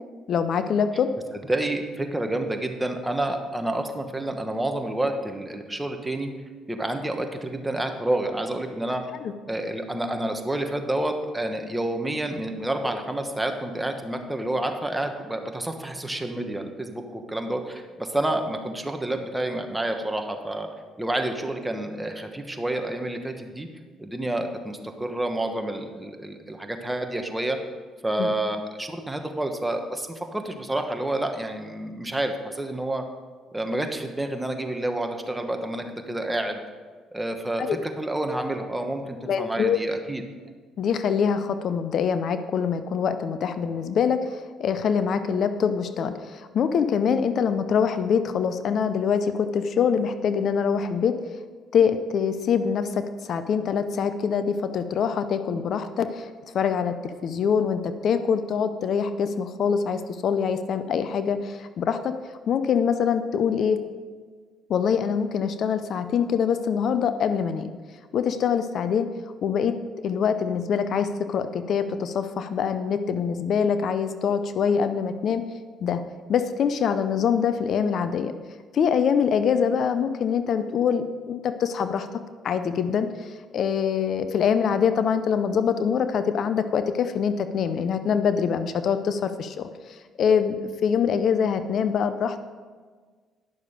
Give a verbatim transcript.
لو معاك اللابتوب. تصدقي فكرة جامدة جدًا، أنا أنا أصلًا فعلًا أنا معظم الوقت ال اللي في الشغل التاني بيبقى عندي أوقات كتير جدًا قاعد فراغ، يعني عايز أقول لِك إن أنا حلو. آآ ال أنا أنا الأسبوع اللي فات دوّة أنا يوميًا من من أربع لخمس ساعات كنت قاعد في المكتب، اللي هو عارفة قاعد ب باتصفح السوشيال ميديا، الفيسبوك والكلام دوّة، بس أنا ما كنتش واخد اللاب بتاعي م معايا بصراحة، فاللي هو عادي الشغل كان آآ خفيف شوية الأيام اللي فاتت دي، الدنيا كانت مستقرة، معظم ال ال ال الحاجات هادية شوية، إمم. فالشغل كان هادي خالص، ف بس ما فكّرتش بصراحة اللي هو لأ، يعني مش عارف، حسّيت إن هو آآ ما جاتش في دماغي إن أنا أجيب اللاب وأقعد أشتغل بقى، طب ما أنا كده، كده قاعد، آآ طيب. ففكرة حلوة أوي أنا هاعملها، آه ممكن تنفع معايا يعني دي أكيد. دي خلّيها خطوة مبدئية معاك كل ما يكون وقت متاح بالنسبة لك، آآ خلّي معاك اللابتوب واشتغل. ممكن كمان أنت لمّا تروّح البيت خلاص أنا دلوقتي كنت في شغل محتاج إن أنا أروّح البيت، ت تسيب لنفسك ساعتين تلات ساعات كده دي فترة راحة، تاكل براحتك، تتفرج على التلفزيون وأنت بتاكل، تقعد تريّح جسمك خالص، عايز تصلّي، عايز تعمل أي حاجة براحتك. ممكن مثلًا تقول إيه، والله أنا ممكن أشتغل ساعتين كده بس النهارده قبل ما أنام، وتشتغل الساعتين وبقية الوقت بالنسبة لك عايز تقرأ كتاب، تتصفح بقى النت بالنسبة لك، عايز تقعد شوية قبل ما تنام، ده، بس تمشي على النظام ده في الأيام العادية. في أيام الأجازة بقى ممكن إن أنت بتقول أنت بتصحى براحتك عادي جدًا، آآ في الأيام العادية طبعًا أنت لمّا تضبّط أمورك هتبقى عندك وقت كافي إن أنت تنام، لإن هتنام بدري بقى مش هتقعد تسهر في الشغل. آآ في يوم الأجازة هتنام بقى براحتك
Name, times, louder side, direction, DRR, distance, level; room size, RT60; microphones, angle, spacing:
voice 1, 0.3-1.1 9.2-9.3 28.2-28.3 37.6-37.8 39.3-39.8 40.8-51.2 51.7-56.3 56.5-62.2 62.5-63.8 64.7-67.7 68.1-69.1 69.4-69.8 70.0-75.4 75.8-76.0 76.3-78.3 78.7-82.2 82.4-92.4, left 7 dB, 60° left, 11 dB, 0.5 m, -24 dB
voice 2, 1.5-6.3 6.7-9.0 9.5-20.7 21.0-23.7 24.0-27.6 28.0-33.0 33.5-36.6 37.1-40.2, right 1 dB, 10° right, 5 dB, 1.2 m, -29 dB
10.5 x 6.6 x 5.1 m, 1.5 s
supercardioid pair, 75°, 0 cm